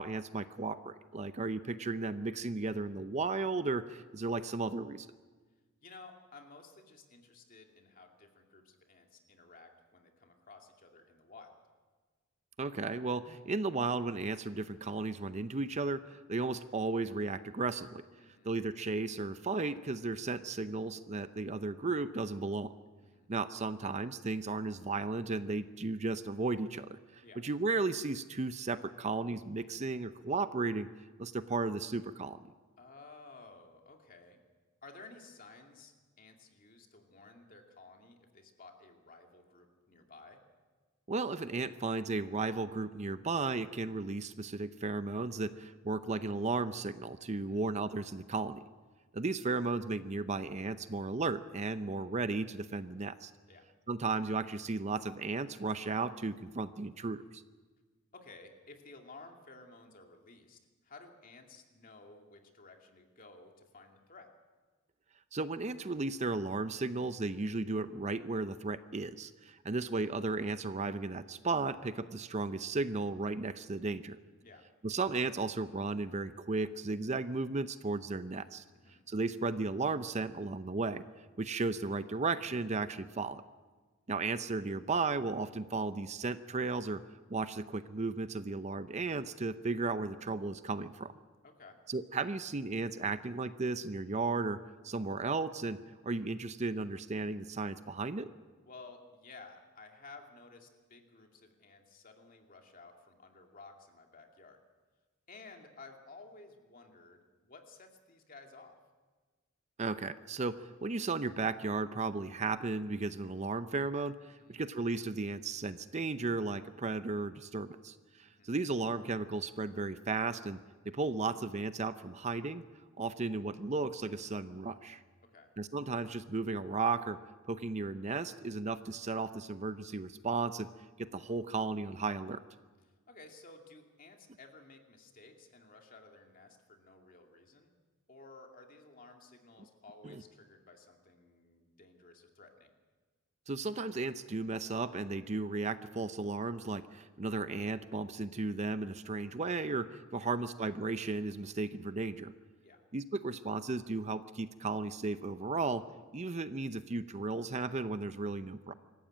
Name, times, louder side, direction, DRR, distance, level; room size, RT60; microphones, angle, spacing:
voice 1, 0.0-5.1 12.6-18.0 18.4-22.7 23.3-30.9 31.2-32.4 41.1-48.6 49.1-53.3 53.9-57.4 65.3-74.2 74.8-78.6 79.1-81.0 81.4-83.4 84.1-87.0 87.3-91.1 91.9-94.6 94.8-95.8 96.0-98.3 109.8-120.6 120.9-122.6 123.0-125.0 125.6-127.2 127.5-130.7 131.0-132.4 140.0-140.2 143.5-152.3 152.9-155.8 156.1-158.7, right 3 dB, 35° right, 12 dB, 0.6 m, -35 dB
voice 2, 5.8-11.6 18.2-18.5 23.0-23.3 27.2-27.4 32.8-34.4 34.8-40.4 47.5-47.7 53.5-53.7 58.1-64.3 69.9-70.1 74.4-74.6 78.8-79.0 91.4-91.8 98.6-104.6 105.3-108.8 114.3-114.6 118.3-118.5 125.2-125.5 133.1-137.7 138.1-142.7 150.2-150.5 152.6-152.8, left 3 dB, 45° left, 3 dB, 2.5 m, -55 dB
26.0 x 14.5 x 8.8 m, 1.4 s
head